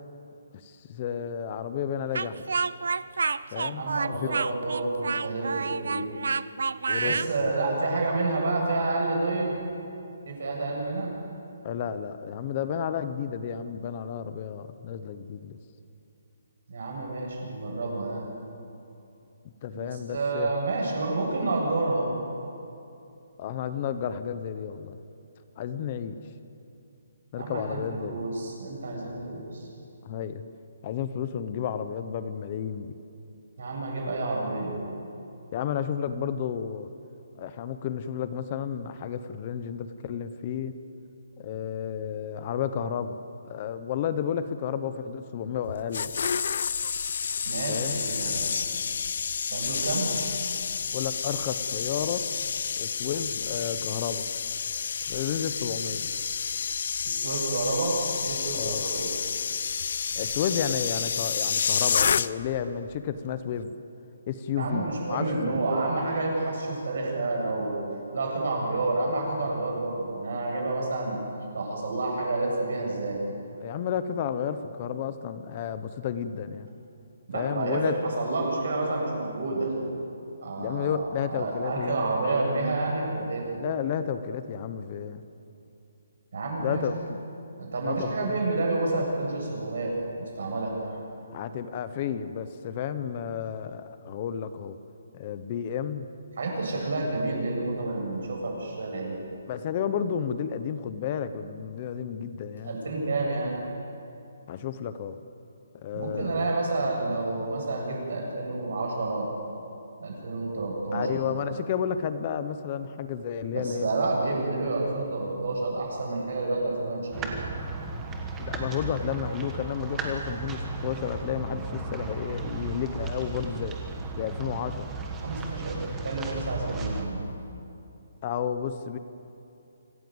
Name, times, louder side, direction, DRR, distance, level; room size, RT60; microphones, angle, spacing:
voice 1, 0.6-2.4 3.5-4.4 6.9-7.5 11.6-15.6 19.6-20.5 23.4-25.0 25.6-26.2 27.3-28.2 30.0-30.4 30.8-32.9 35.5-36.9 37.4-40.7 41.4-43.1 43.5-46.1 47.7-48.0 50.9-52.2 52.8-54.2 55.1-56.1 58.5-58.8 60.2-63.7 64.3-65.6 73.6-76.7 77.3-77.9 80.6-82.1 83.5-85.2 86.6-87.2 87.8-88.3 91.3-94.8 95.1-96.0 99.5-102.8 104.5-105.2 105.7-106.5 110.9-113.9 118.4-123.7 124.2-124.9 128.2-129.0, left 8 dB, 20° left, 11 dB, 0.8 m, -32 dB
Speech, 2.1-7.3, right 4 dB, 70° right, 0.6 m, -29 dB
voice 2, 3.7-6.1 6.9-9.6 10.2-11.1 16.7-18.3 19.7-22.1 27.4-29.7 33.6-34.8 47.5-48.5 49.5-50.1 57.0-59.1 64.6-67.8 68.1-71.2 71.5-73.2 77.3-79.7 80.4-83.5 86.3-86.8 87.6-89.9 90.2-91.0 96.4-99.2 102.6-103.6 105.9-109.3 110.0-111.2 113.5-117.5 122.5-122.7 125.2-127.2, right 2 dB, 55° right, -1 dB, 7.7 m, -29 dB
sound 1, 45.7-62.6 62.9-63.2, left 6 dB, 45° left, 0.5 m, -29 dB
sound 2, 117.1-127.0, right 3 dB, 10° right, 1.5 m, -35 dB
26.0 x 17.0 x 8.0 m, 2.7 s
hypercardioid pair, 180°, 0 cm